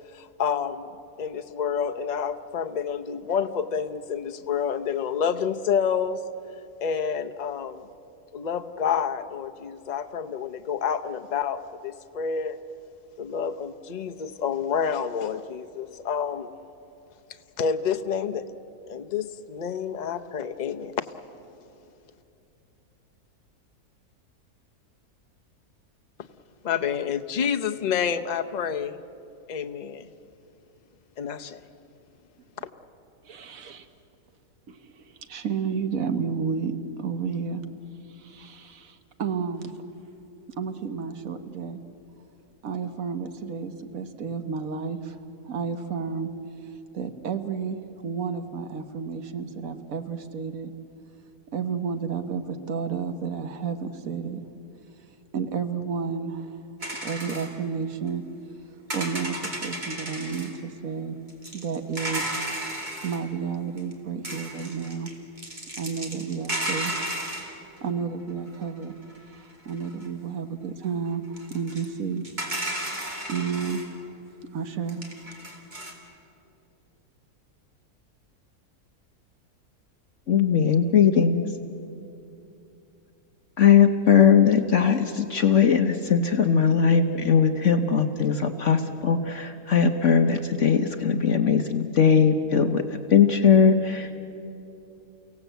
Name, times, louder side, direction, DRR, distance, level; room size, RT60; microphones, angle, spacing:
voice 1, 0.1-6.2 6.8-7.9 8.3-12.6 13.2-16.6 17.6-18.5 18.9-21.1 26.6-29.0 29.5-30.1 31.2-31.6, left 7 dB, 40° left, 7 dB, 0.7 m, -28 dB
voice 2, 33.2-33.9 34.7-37.6 38.1-39.7 40.6-41.8 42.6-45.2 45.4-46.3 46.6-50.7 51.5-54.4 55.3-56.6 57.0-58.2 58.9-61.2 61.5-62.3 63.0-65.1 65.8-66.9 67.5-68.9 69.3-72.2 72.8-73.8 74.5-75.0, right 6 dB, 60° right, 8 dB, 1.6 m, -31 dB
sound 1, 56.8-57.5 58.9-60.5 61.3-63.2 63.8-63.9 64.2-67.8 68.6-68.7 69.1-69.2 69.7-70.1 71.4-71.8 72.2-73.9 74.9-75.9, right 1 dB, 30° right, 2.9 m, -33 dB
voice 3, 80.3-81.5 83.6-94.3, left 7 dB, 55° left, 7 dB, 1.2 m, -20 dB
30.0 x 17.0 x 8.1 m, 2.9 s
omnidirectional pair, 1.7 m